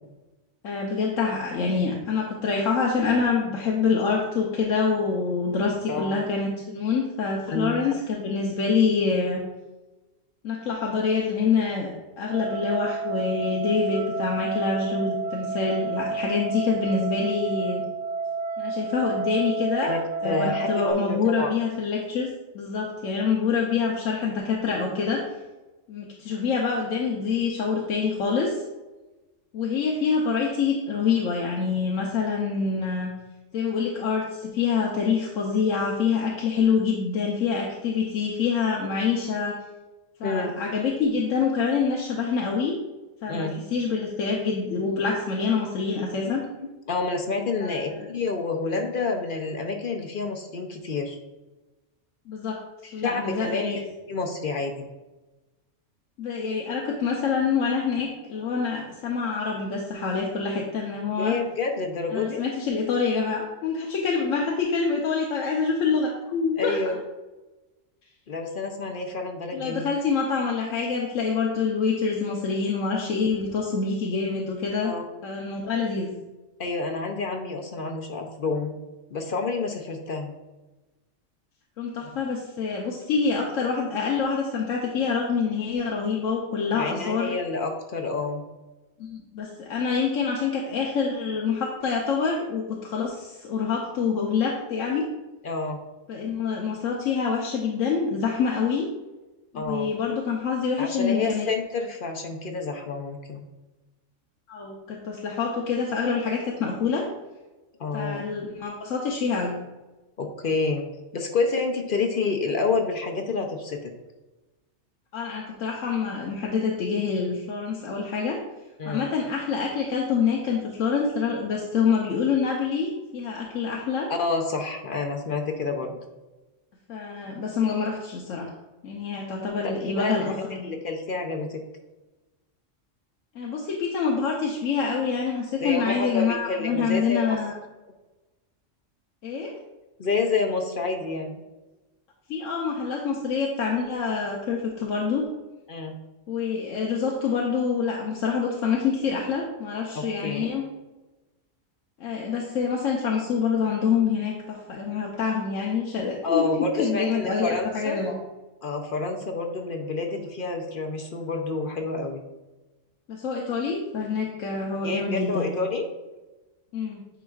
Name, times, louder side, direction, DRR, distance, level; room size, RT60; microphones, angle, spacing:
voice 1, 0.6-9.4 10.4-17.8 18.6-25.2 25.9-28.6 29.5-33.1 33.5-39.6 40.2-42.8 43.2-46.4 47.6-48.1 52.3-52.6 52.9-53.8 56.2-61.3 62.1-67.0 69.5-74.9 75.2-76.1 81.8-87.3 89.0-95.1 96.1-98.9 99.5-101.5 104.5-107.0 107.9-109.6 115.1-118.4 118.9-124.1 126.9-128.5 128.8-130.7 133.3-137.6 139.2-139.5 142.3-145.3 146.3-150.6 152.0-158.1 163.1-165.5 166.7-167.0, left 5 dB, 85° left, -2 dB, 1.2 m, -26 dB
voice 2, 5.9-6.2 7.5-7.7 19.8-21.5 40.2-40.5 43.3-43.5 46.2-46.3 46.9-51.2 52.8-53.6 54.1-54.9 61.2-62.4 66.6-67.0 68.3-69.9 74.8-75.1 76.6-78.7 79.1-80.3 86.7-88.4 95.4-95.8 99.5-99.9 100.8-103.4 107.8-108.2 110.2-110.8 111.1-113.9 118.8-119.1 124.1-126.0 129.7-131.6 135.6-137.4 140.0-141.4 145.7-145.9 149.9-150.5 156.2-158.0 158.6-162.2 164.8-165.9, left 3 dB, 50° left, 3 dB, 0.7 m, -28 dB
sound 1, 12.3-20.9, right 4 dB, 80° right, 1.4 m, -30 dB
9.0 x 5.0 x 2.4 m, 1.1 s
omnidirectional pair, 1.3 m